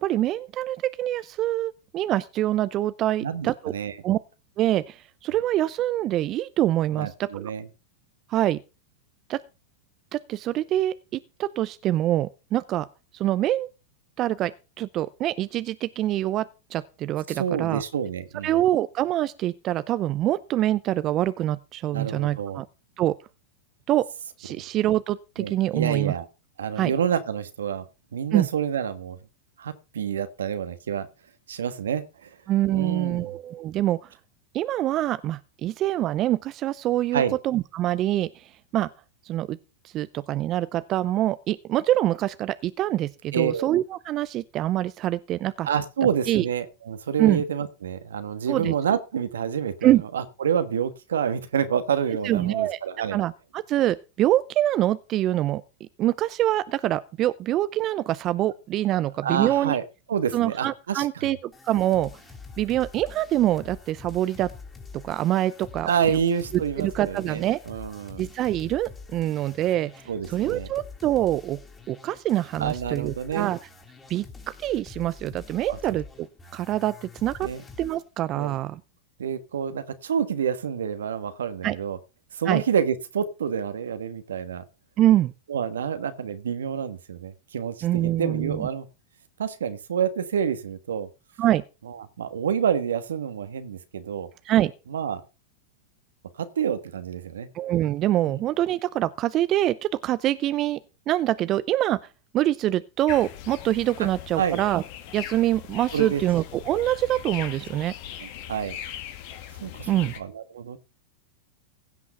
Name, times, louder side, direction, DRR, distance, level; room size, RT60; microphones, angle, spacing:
voice 1, 0.0-3.7 4.0-4.2 4.6-7.5 8.3-8.6 9.3-9.4 10.1-12.9 13.1-13.7 14.2-14.5 14.8-16.5 16.7-17.8 18.4-22.6 23.0-23.2 23.9-24.0 24.4-26.1 26.8-26.9 28.3-28.5 32.5-34.0 34.5-38.9 39.3-39.6 39.8-45.7 46.3-46.4 47.2-47.4 48.5-48.7 49.8-50.0 52.2-52.8 53.1-55.6 56.0-59.8 60.3-62.1 62.6-64.5 65.0-66.2 66.8-67.6 68.2-71.6 71.9-73.6 74.1-76.3 76.5-77.5 77.8-78.8 81.6-81.8 82.5-82.6 85.0-85.3 87.8-88.7 91.4-91.6 94.4-94.7 97.5-100.8 101.1-102.0 102.3-104.8 105.1-107.9 109.9-110.1, right 13 dB, 40° right, 15 dB, 0.6 m, -25 dB
voice 2, 3.2-3.9 6.9-7.7 17.3-18.5 21.9-22.6 25.4-26.3 26.6-29.2 29.6-31.1 31.5-32.3 32.7-33.3 37.1-37.3 43.3-43.6 45.6-53.2 59.2-61.3 65.8-68.3 70.1-70.7 72.6-73.5 75.7-76.0 77.4-77.6 78.3-78.6 79.2-82.0 82.3-84.6 85.5-88.9 89.4-91.1 91.9-94.3 94.9-95.2 96.4-97.5 98.3-98.4 104.4-104.6 105.9-106.2 108.2-108.8 109.6-109.9 110.1-110.8, right 8 dB, 80° right, 12 dB, 1.4 m, -28 dB
sound 1, 61.5-78.0, left 4 dB, 15° left, 3.5 m, -45 dB
sound 2, 103.1-110.2, left 11 dB, 60° left, 2.1 m, -40 dB
16.0 x 6.0 x 5.5 m, 0.30 s
hypercardioid pair, 105°, 0 cm